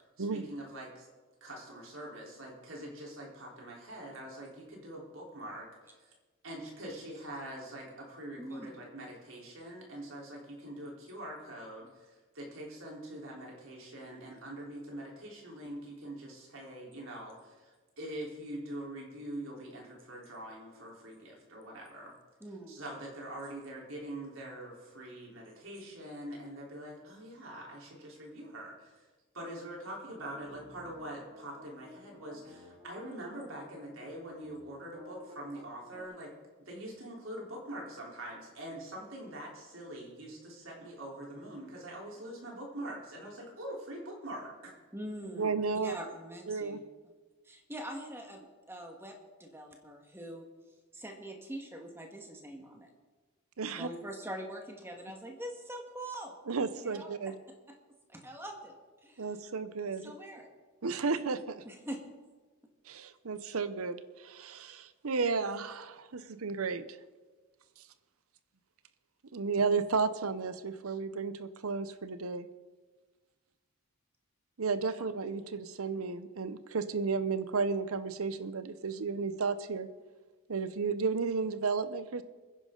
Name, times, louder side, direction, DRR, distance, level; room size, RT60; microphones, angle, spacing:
voice 1, 0.2-1.1 1.4-6.1 6.4-22.1 22.7-29.0 29.3-36.3 36.7-44.7, right 1 dB, 65° right, -2 dB, 3.9 m, -44 dB
voice 2, 8.4-8.9 22.4-22.8 44.9-45.6 45.8-46.8 47.4-50.5 50.9-52.9 53.8-56.3 56.8-57.3 58.1-58.7 59.0-59.3 60.0-60.5 61.6-62.0, right 1 dB, 10° right, 2 dB, 1.7 m, -43 dB
sound 1, 30.1-33.7 33.9-34.1 34.4-36.0, left 1 dB, 30° right, 5.2 m, -52 dB
voice 3, 45.4-46.0 46.5-46.8 53.6-53.9 56.5-57.4 59.2-60.1 60.8-61.6 62.9-66.9 69.3-72.5 74.6-79.9 80.5-82.2, right 4 dB, 85° right, 13 dB, 0.8 m, -33 dB
23.5 x 10.5 x 3.9 m, 1.3 s
head